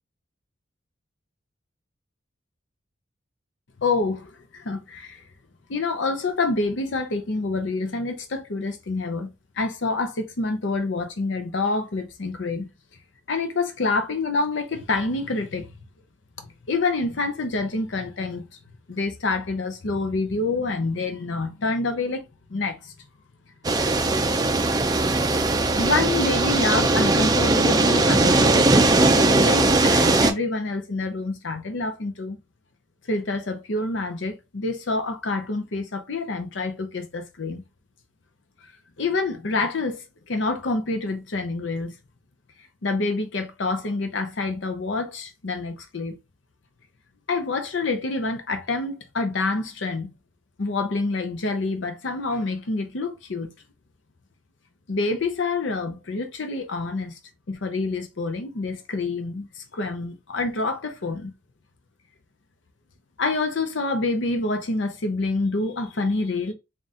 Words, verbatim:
Oh, you know, also the babies are taking over reels, and it's the cutest thing ever. I saw a six month old watching a dog lip sync reel, and it was clapping along like a tiny critic. Even infants are judging content. They started a slow video and then uh, turned away like next. One baby laughed uncontrollably, and everyone else in the room started laughing too. Filters of pure magic. They saw a cartoon face appear and tried to kiss the screen. Even rattles cannot compete with trending reels. The baby kept tossing it aside the watch, the next clip. I watched a little one attempt a dance trend, wobbling like jelly but somehow making it look cute. Babies are uh, brutally honest. If a reel is boring, they scream, squirm, or drop the phone. I also saw a baby watching a sibling do a funny reel.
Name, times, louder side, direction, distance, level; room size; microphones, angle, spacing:
voice 1, 3.8-5.2 5.7-12.7 13.3-15.8 16.4-18.5 18.9-22.2 22.5-22.9 25.8-28.9 29.2-32.4 33.1-37.6 39.0-41.9 42.8-46.2 47.3-50.1 50.6-53.5 54.9-57.2 57.5-61.3 63.2-66.5, left 3 dB, 65° left, 0.6 m, -27 dB
sound 1, 23.6-30.3, right 2 dB, 20° right, 0.4 m, -19 dB
3.7 x 2.4 x 4.1 m
head